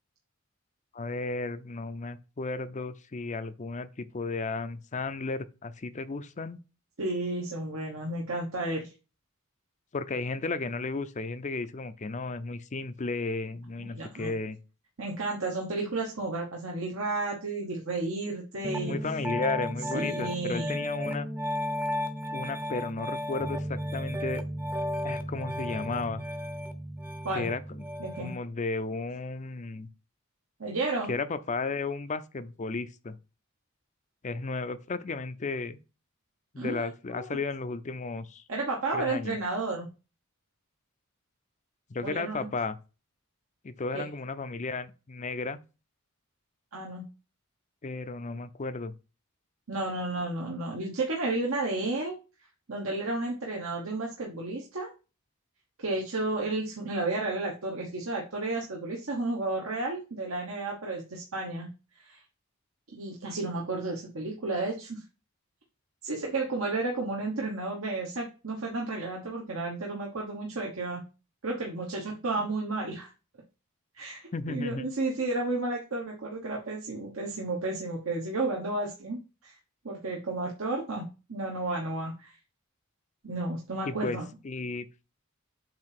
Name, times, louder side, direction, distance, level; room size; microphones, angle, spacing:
voice 1, 0.9-6.6 9.9-14.6 18.9-21.3 22.3-24.4 25.0-26.2 27.3-27.8 28.2-29.9 31.1-33.2 34.2-35.8 36.5-38.4 38.9-39.4 41.9-42.8 43.6-45.6 47.8-48.9 74.3-74.9 83.8-84.2 84.4-84.9, left 3 dB, 35° left, 0.5 m, -34 dB
voice 2, 7.0-8.9 13.9-14.3 15.0-19.0 19.9-20.8 27.2-27.5 28.0-28.3 30.6-31.1 36.6-37.3 38.5-39.9 42.0-42.5 43.9-44.0 46.7-47.0 49.7-52.2 52.7-54.9 55.8-61.7 62.0-62.2 62.9-65.0 66.0-71.0 71.4-73.1 73.9-79.5 79.8-82.4 83.2-84.3, right 2 dB, 75° right, 1.3 m, -32 dB
Piano, 18.6-28.3, equal, 10° right, 0.7 m, -34 dB
7.5 x 2.8 x 5.8 m
head